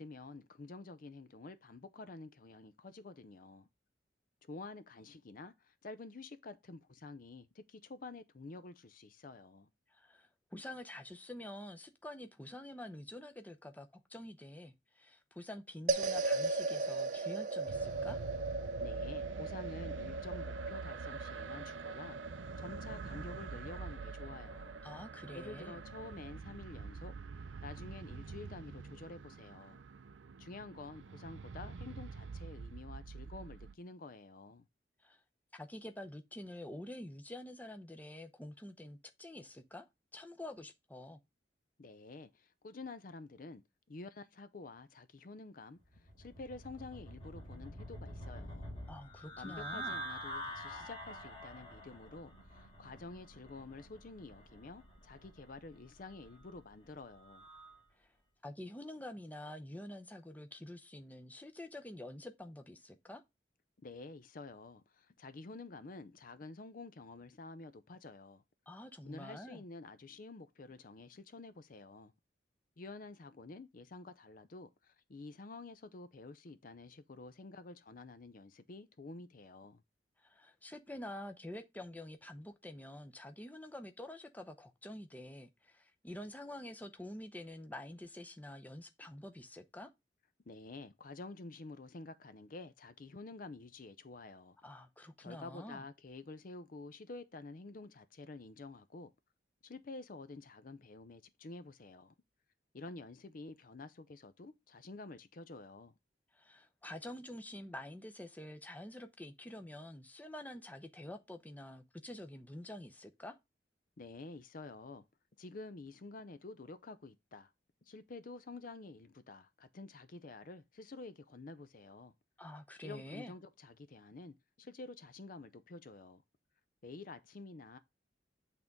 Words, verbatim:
받으면 긍정적인 행동을 반복하려는 경향이 커지거든요. 좋아하는 간식이나 짧은 휴식 같은 보상이 특히 초반에 동력을 줄 수 있어요. 보상을 자주 쓰면 습관이 보상에만 의존하게 될까 봐 걱정이 돼. 보상 빈도나 방식에서 주의할 점 있을까? 네, 보상은 일정 목표 달성 시에만 주거나 점차 간격을 늘려가는 게 좋아요. 아, 예를 들어 그래. 처음엔 삼 일 연속, 나중엔 일주일 단위로 조절해 보세요. 중요한 건 보상보다 행동 자체의 의미와 즐거움을 느끼는 거예요. 자기 개발 루틴을 오래 유지하는 사람들의 공통된 특징이 있을까? 참고하고 싶어. 네, 꾸준한 사람들은 유연한 사고와 자기 효능감, 실패를 성장의 일부로 보는 태도가 있어요. 아, 완벽하지 그렇구나. 않아도 다시 시작할 수 있다는 믿음으로 과정의 즐거움을 소중히 여기며 자기 개발을 일상의 일부로 만들어요. 자기 효능감이나 유연한 사고를 기를 수 있는 실질적인 연습 방법이 있을까? 네, 있어요. 자기 효능감은 작은 성공 경험을 쌓으며 높아져요. 아, 오늘 할 수 정말. 있는 아주 쉬운 목표를 정해 실천해 보세요. 유연한 사고는 예상과 달라도 이 상황에서도 배울 수 있다는 식으로 생각을 전환하는 연습이 도움이 돼요. 실패나 계획 변경이 반복되면 자기 효능감이 떨어질까 봐 걱정이 돼. 이런 상황에서 도움이 되는 마인드셋이나 연습 방법이 있을까? 네, 과정 중심으로 생각하는 게 자기 효능감 유지에 좋아요. 아, 그렇구나. 결과보다 계획을 세우고 시도했다는 행동 자체를 인정하고 실패에서 얻은 작은 배움에 집중해 보세요. 이런 연습이 변화 속에서도 자신감을 지켜줘요. 과정 중심 마인드셋을 자연스럽게 익히려면 쓸만한 자기 대화법이나 구체적인 문장이 있을까? 네, 있어요. 지금 이 순간에도 노력하고 있다. 실패도 성장의 일부다. 같은 자기 대화를 스스로에게 건네보세요. 아, 이런 그래. 긍정적 자기 대화는 실제로 자신감을 높여줘요. 매일 아침이나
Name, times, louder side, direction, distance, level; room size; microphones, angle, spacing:
voice 1, 0.0-3.7 4.4-9.7 18.8-22.2 22.6-24.8 25.3-27.1 27.6-29.8 30.4-34.7 41.8-43.6 43.9-48.7 49.4-57.5 63.8-68.4 69.0-72.1 72.8-79.8 90.5-94.6 95.2-99.1 99.6-102.1 102.7-105.9 114.0-115.1 115.4-117.5 117.9-122.1 122.8-126.2 126.8-127.8, left 3 dB, 50° left, 0.5 m, -50 dB
voice 2, 9.9-18.2 24.8-25.8 35.0-35.2 35.5-39.9 40.1-41.2 48.9-50.0 58.0-58.1 58.4-63.2 68.7-69.6 80.2-89.9 94.6-95.8 106.3-113.4 122.4-123.3, left 1 dB, 10° left, 0.6 m, -48 dB
sound 1, 15.9-26.3, right 3 dB, 45° right, 0.7 m, -38 dB
sound 2, 17.7-33.7, right 5 dB, 85° right, 0.5 m, -47 dB
sound 3, 45.9-57.8, equal, 30° left, 3.0 m, -47 dB
8.3 x 3.6 x 5.2 m
head